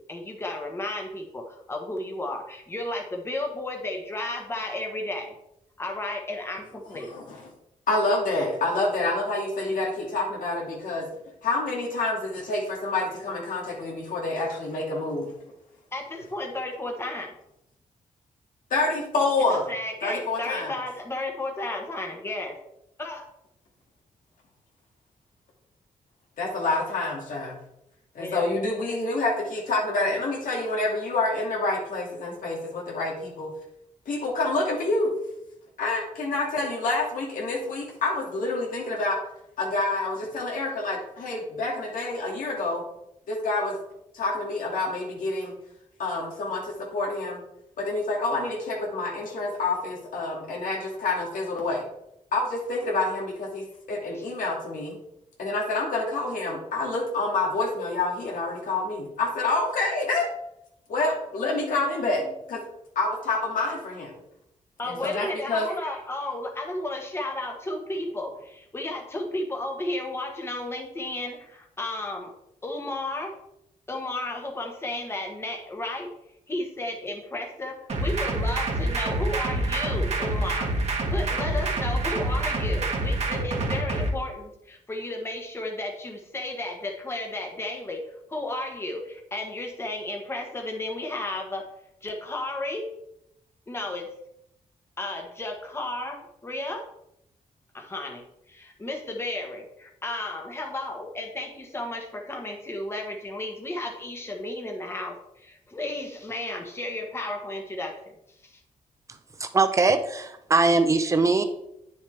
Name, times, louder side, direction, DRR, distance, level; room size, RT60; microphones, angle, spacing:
voice 1, 0.1-5.3 5.8-7.1 15.9-17.3 19.5-22.6 23.0-23.3 28.2-28.4 54.1-54.2 64.8-72.3 72.6-73.3 73.9-76.1 76.5-88.0 88.3-91.7 92.0-92.9 93.7-94.1 95.0-96.9 97.7-108.1 108.4-108.6, left 2 dB, 20° left, 2 dB, 1.3 m, -33 dB
voice 2, 7.0-7.4 7.9-11.1 11.4-15.3 18.7-19.7 20.0-20.7 26.4-27.6 28.1-33.5 34.1-35.1 35.8-39.2 39.6-42.8 43.3-43.8 44.1-45.5 46.0-47.4 47.8-51.8 52.3-55.0 55.4-60.3 60.9-62.6 63.0-64.1 64.8-65.7, left 2 dB, 90° left, -2 dB, 2.3 m, -27 dB
sound 1, 77.9-84.1, right 2 dB, 55° right, 1.6 m, -27 dB
voice 3, 109.4-111.4, right 3 dB, 25° right, 8 dB, 0.8 m, -21 dB
9.2 x 6.7 x 3.4 m, 0.80 s
wide cardioid pair, 130°, 14 cm